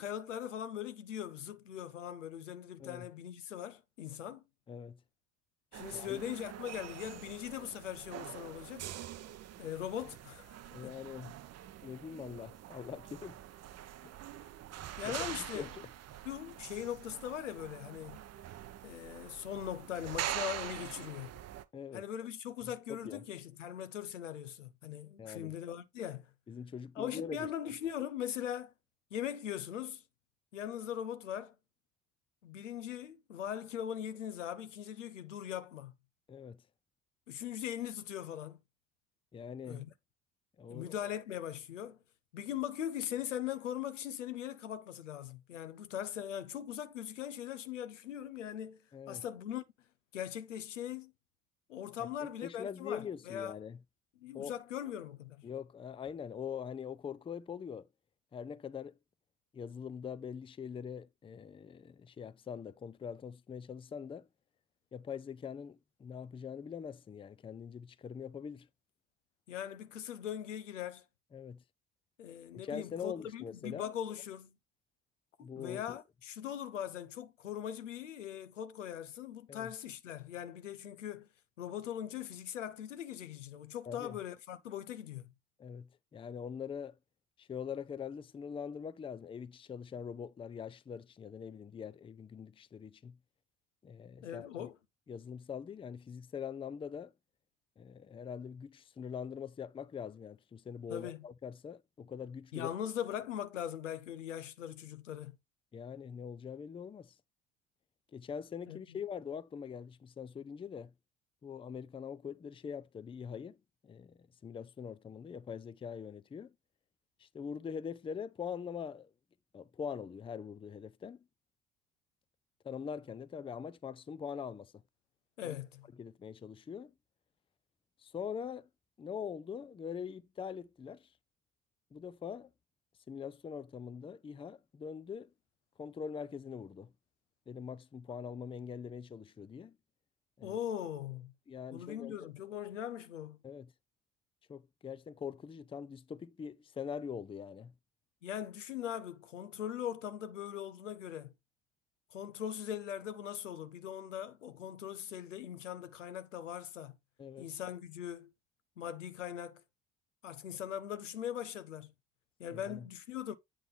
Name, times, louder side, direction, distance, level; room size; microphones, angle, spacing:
voice 1, 0.0-4.4 5.7-8.9 9.6-10.6 10.8-11.0 15.0-15.7 16.2-18.2 18.8-21.3 21.9-26.3 27.0-28.7 29.1-30.0 30.5-31.5 32.4-35.9 37.3-38.6 39.7-39.9 40.7-42.0 42.3-48.8 49.1-49.6 50.1-51.1 51.7-53.5 54.2-55.4 69.5-71.0 72.2-74.5 75.4-81.3 81.6-85.2 94.2-94.7 100.9-101.2 102.5-105.4 108.7-109.0 125.4-125.9 140.4-141.3 141.7-143.4 148.2-151.3 152.1-157.0 157.4-158.3 158.8-159.6 160.2-161.9 162.4-163.3, left 10 dB, 90° left, 0.6 m, -40 dB
voice 2, 4.7-5.0 5.9-6.2 10.7-11.4 11.8-13.4 15.0-15.9 21.7-22.0 22.9-23.2 25.2-25.5 26.5-27.5 36.3-36.6 39.3-39.8 40.6-41.1 48.9-49.2 52.0-53.8 54.3-54.5 55.4-57.9 58.3-59.0 59.5-64.3 64.9-68.7 71.3-71.6 72.5-73.9 75.4-76.0 79.5-79.7 83.9-84.2 85.6-87.0 87.4-93.2 93.8-94.7 95.1-97.1 97.8-102.7 105.7-107.1 108.1-110.9 111.4-113.6 113.8-116.5 117.2-119.1 119.5-121.2 122.6-124.7 125.4-125.6 126.0-126.9 128.0-128.7 129.0-131.1 131.9-132.5 133.1-135.3 135.8-136.9 137.5-139.8 140.4-140.6 141.5-142.3 143.4-143.7 144.5-147.7 157.2-157.5 162.5-162.9, left 7 dB, 15° left, 0.4 m, -43 dB
sound 1, 5.7-21.7, right 11 dB, 45° right, 0.7 m, -45 dB
7.8 x 3.7 x 3.7 m
hypercardioid pair, 55°, 36 cm